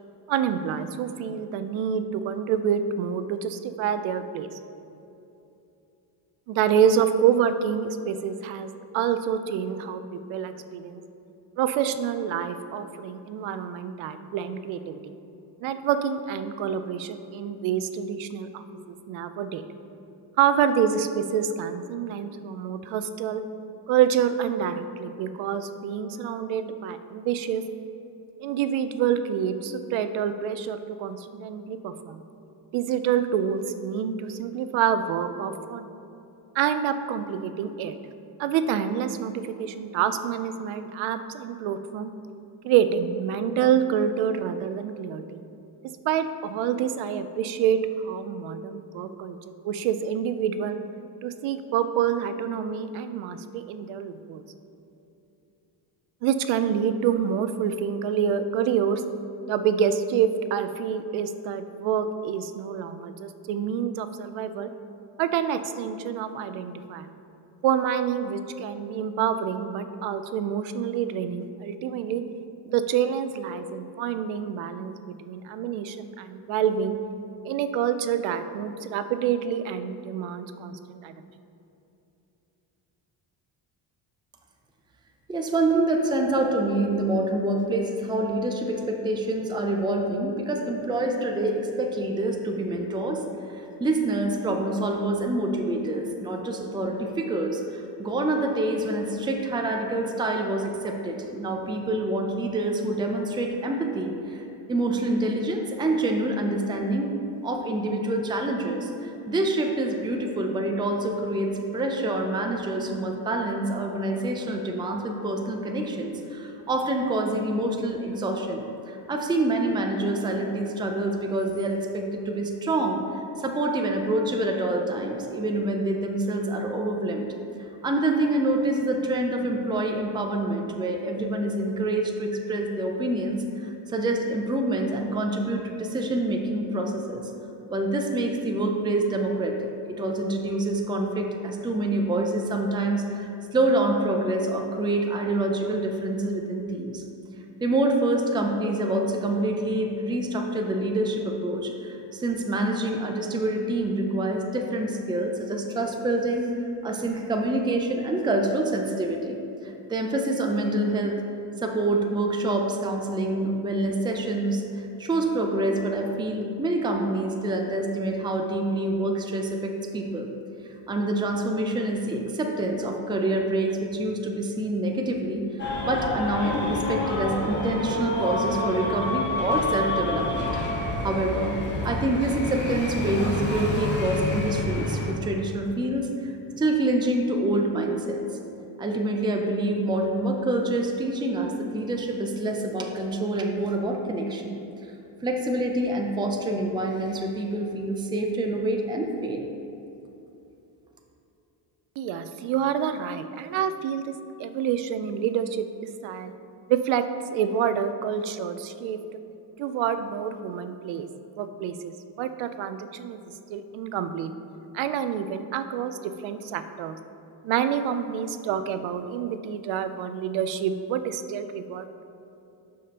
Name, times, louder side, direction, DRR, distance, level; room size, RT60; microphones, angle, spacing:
voice 1, 0.3-4.5 6.5-11.0 11.6-15.1 15.6-19.6 20.4-23.4 23.9-27.6 28.4-32.2 32.7-35.8 36.5-38.0 38.4-42.1 42.6-45.4 46.0-47.8 48.0-50.8 51.2-54.4 56.2-59.0 59.5-64.7 65.2-67.1 67.6-72.2 72.7-77.0 77.5-81.2 202.0-204.0 204.4-205.7 206.0-206.3 206.7-207.1 207.3-209.0 209.6-211.1 211.4-213.2 213.5-214.3 214.7-217.0 217.4-221.9, right 8 dB, 80° right, 11 dB, 0.6 m, -27 dB
voice 2, 85.3-93.2 93.5-107.2 107.4-127.3 127.8-137.2 137.7-147.0 147.6-156.5 156.8-159.4 159.6-161.2 161.6-170.3 170.9-175.4 175.8-180.5 181.0-188.2 188.8-194.6 195.2-199.5, right 2 dB, 10° right, 3 dB, 0.5 m, -26 dB
sound 1, 175.6-185.1, left 2 dB, 25° left, 1.2 m, -28 dB
12.0 x 5.0 x 2.9 m, 2.8 s
cardioid pair, 135°, 46 cm